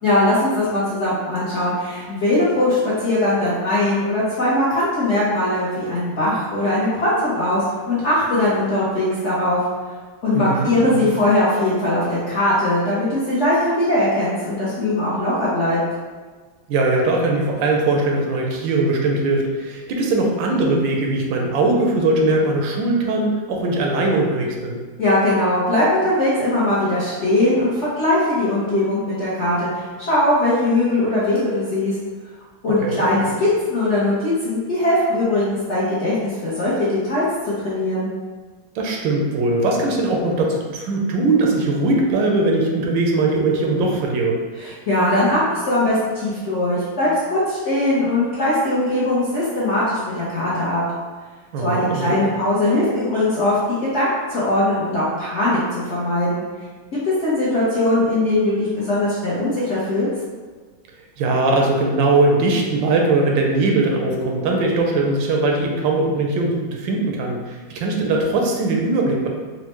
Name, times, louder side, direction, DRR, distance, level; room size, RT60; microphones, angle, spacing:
voice 1, 0.0-9.6 10.2-15.8 25.0-31.9 32.6-38.1 44.6-50.8 51.6-53.6 53.9-56.4 57.0-60.1, left 1 dB, 60° left, -9 dB, 0.7 m, -20 dB
voice 2, 10.3-11.1 16.7-24.7 32.6-33.3 38.7-44.4 51.5-52.2 61.2-69.3, right 2 dB, 85° right, 1 dB, 1.3 m, -20 dB
4.2 x 2.0 x 2.9 m, 1.4 s
omnidirectional pair, 2.0 m